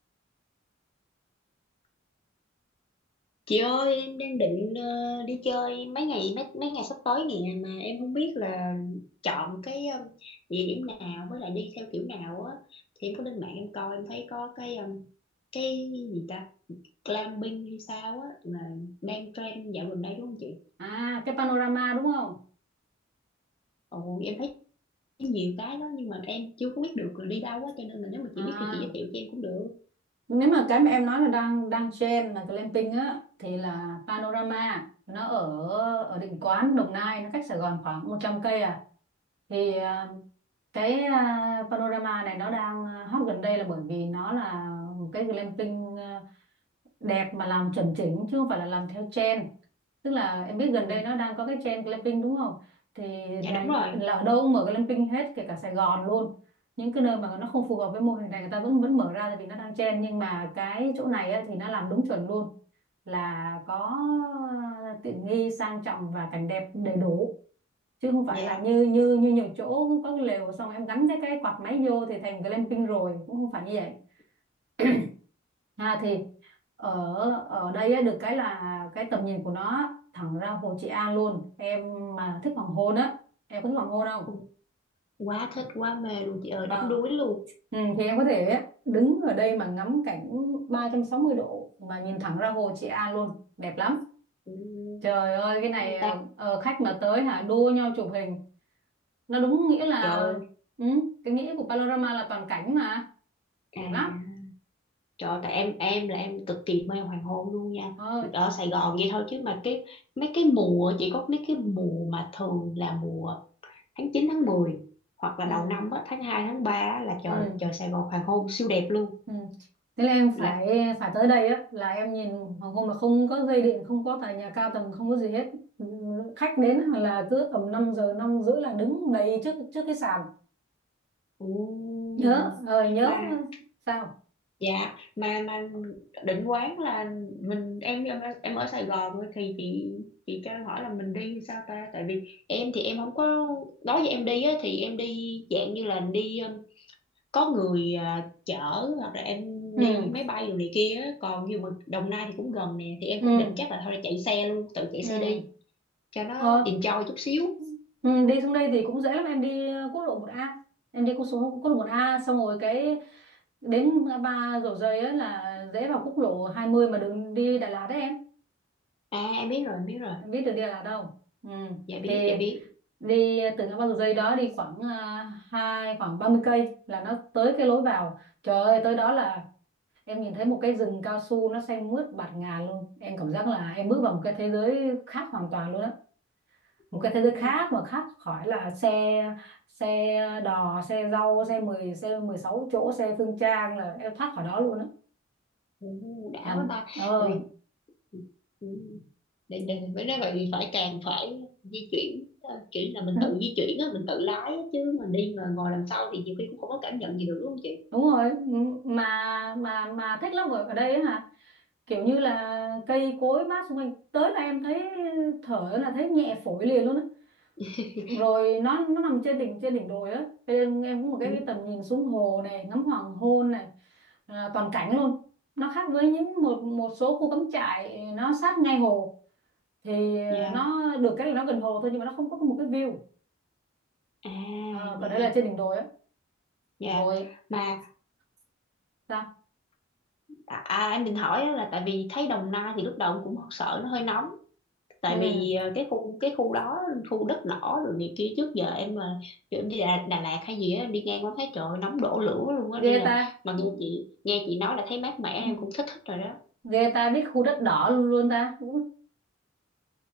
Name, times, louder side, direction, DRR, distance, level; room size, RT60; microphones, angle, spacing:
voice 1, 3.5-15.1 15.5-16.8 17.1-20.6 23.9-24.5 25.2-29.7 50.8-51.0 53.4-54.0 68.3-68.6 84.3-84.4 85.2-87.5 94.5-95.0 95.8-96.1 100.0-100.4 103.7-104.5 105.2-114.8 115.2-119.2 120.4-120.5 131.4-132.5 133.0-133.4 134.6-146.6 147.3-155.4 156.1-157.6 169.1-170.2 171.9-172.6 186.9-187.5 195.8-197.4 198.1-198.2 198.6-199.0 199.5-207.8 217.6-218.2 221.2-221.8 230.3-230.6 234.2-235.3 236.8-237.2 237.5-237.9 240.5-244.4 245.0-256.4, left 2 dB, 30° left, 4 dB, 0.4 m, -30 dB
voice 2, 20.8-22.4 28.4-28.9 30.3-34.8 35.1-38.8 39.5-40.2 40.7-46.2 47.0-49.5 50.0-52.6 52.9-56.3 56.8-62.5 63.1-67.3 68.0-74.0 74.8-75.1 75.8-76.3 76.8-83.1 83.5-84.3 85.5-85.6 86.7-86.9 87.7-94.0 95.0-98.4 99.3-100.4 100.8-103.0 103.8-104.1 108.0-108.3 115.4-115.8 117.3-117.6 119.3-119.5 120.0-125.5 125.8-130.3 132.2-133.5 133.9-134.1 149.8-150.1 153.2-153.5 155.0-155.4 156.4-156.7 157.6-157.7 158.0-160.5 160.9-163.2 163.6-168.2 170.2-171.1 171.4-172.4 173.0-178.1 178.4-179.4 180.1-185.9 186.9-194.9 196.4-197.4 203.1-203.3 207.9-211.2 211.9-217.1 218.1-223.7 224.3-225.2 225.6-229.1 229.8-233.0 234.7-235.9 236.9-237.2 239.1-239.3 245.1-245.5 252.8-253.3 253.6-253.7 255.4-255.7 256.6-258.8, right 3 dB, 60° right, -4 dB, 1.1 m, -27 dB
2.9 x 2.2 x 3.1 m, 0.40 s
head